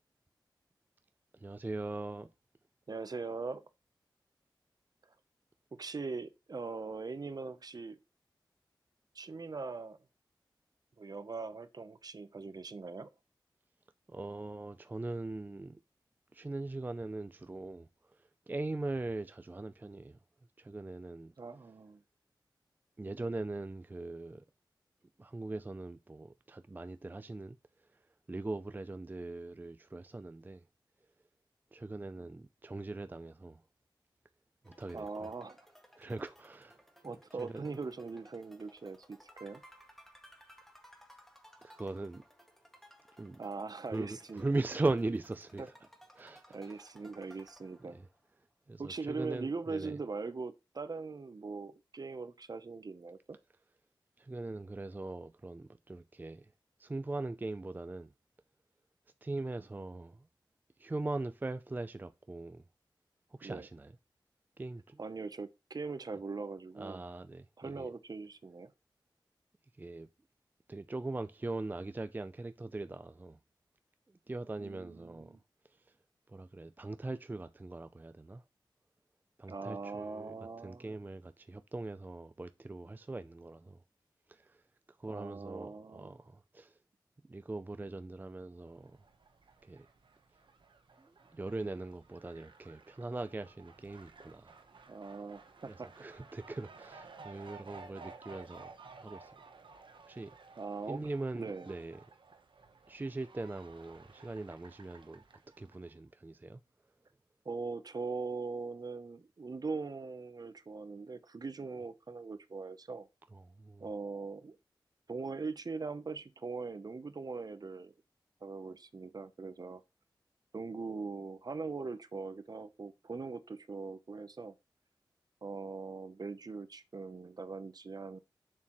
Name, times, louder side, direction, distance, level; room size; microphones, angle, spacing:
voice 1, 1.3-2.3 14.1-15.8 16.3-20.2 20.6-21.3 23.0-24.4 25.2-27.6 28.3-30.6 31.7-33.6 34.6-35.3 36.0-36.8 37.4-37.7 41.6-42.2 43.2-43.4 43.9-45.7 46.1-46.9 47.9-48.1 48.7-50.0 54.2-56.5 56.8-58.1 59.2-60.3 60.8-62.6 63.3-63.9 64.6-65.0 66.8-67.9 69.8-70.1 70.7-73.4 74.3-75.4 75.7-75.8 76.3-78.4 79.4-80.3 80.6-83.8 84.3-84.6 85.0-86.8 87.2-89.0 89.6-89.9 91.0-94.6 95.7-98.7 99.0-99.3 100.1-100.4 100.9-102.0 102.9-105.2 105.6-106.6 113.3-113.9, right 2 dB, 20° right, 0.4 m, -40 dB
voice 2, 2.9-3.6 5.8-8.0 9.1-10.0 11.0-13.1 21.4-22.0 34.9-35.6 37.0-39.6 43.4-44.4 45.6-45.7 46.5-48.0 48.8-53.4 63.4-63.7 65.0-67.0 67.6-68.7 74.6-75.4 79.5-80.9 85.1-86.1 94.9-95.9 100.6-101.0 101.3-101.7 107.4-113.1 113.8-114.6 115.1-117.9 118.4-119.8 120.5-124.5 125.4-128.2, right 4 dB, 50° right, 0.7 m, -41 dB
sound 1, 34.6-48.3, equal, 5° left, 1.8 m, -60 dB
Fowl, 88.5-105.9, right 4 dB, 85° right, 1.1 m, -55 dB
7.2 x 6.5 x 3.0 m
wide cardioid pair, 70°, 8 cm